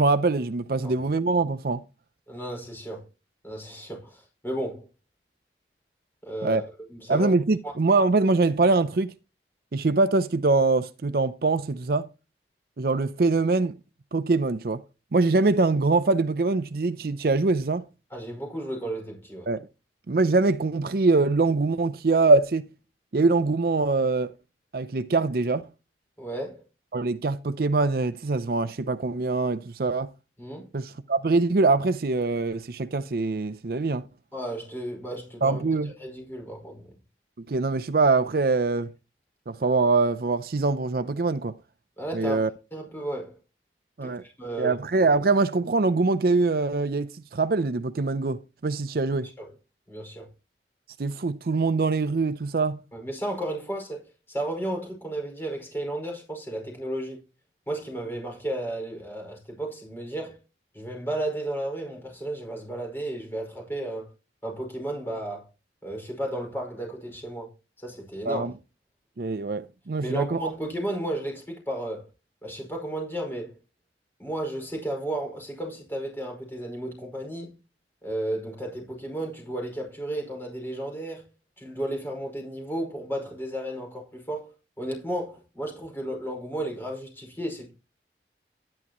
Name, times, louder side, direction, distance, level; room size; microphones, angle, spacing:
voice 1, 0.0-1.8 6.4-6.6 7.1-9.1 9.7-12.1 12.8-13.8 14.1-14.8 15.1-17.8 19.5-19.7 20.1-22.7 23.1-24.3 24.7-25.6 26.9-30.1 30.7-34.0 35.4-35.9 37.5-38.9 39.5-41.5 42.1-42.5 44.0-44.2 44.6-49.3 51.0-52.8 68.3-68.5 69.2-70.5, right 3 dB, 55° right, 0.5 m, -23 dB
voice 2, 2.3-3.0 3.4-4.9 6.2-6.6 6.9-7.3 7.6-7.7 18.1-19.5 26.2-26.6 30.4-30.7 34.3-36.9 42.0-43.4 44.0-44.8 49.2-49.5 49.9-50.3 52.9-57.2 57.7-60.4 60.7-64.1 64.4-65.5 65.8-68.5 70.0-72.1 72.4-73.6 74.2-77.5 78.0-81.3 81.6-87.7, right 1 dB, 10° left, 5.3 m, -33 dB
11.0 x 10.5 x 3.0 m
head